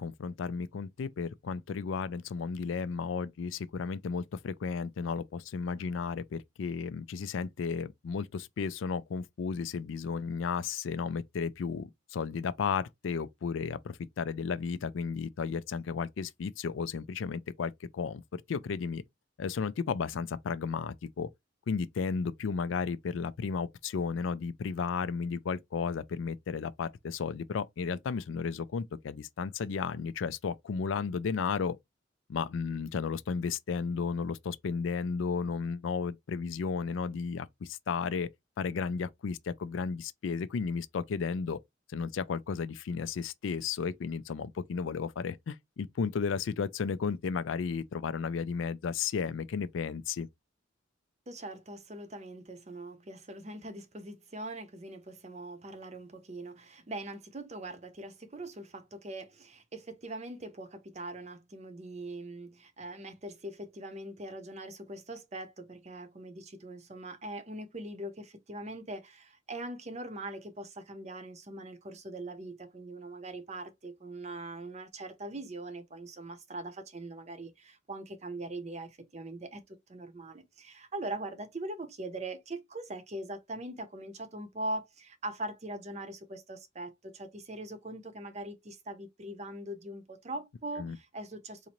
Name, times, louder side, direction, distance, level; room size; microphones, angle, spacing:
voice 1, 0.0-19.0 19.4-21.3 21.7-31.8 32.3-38.3 38.6-41.6 41.9-50.3 90.8-91.0, left 5 dB, 80° left, 0.4 m, -33 dB
voice 2, 51.3-91.7, right 2 dB, 35° right, 0.6 m, -42 dB
4.0 x 2.5 x 2.9 m
head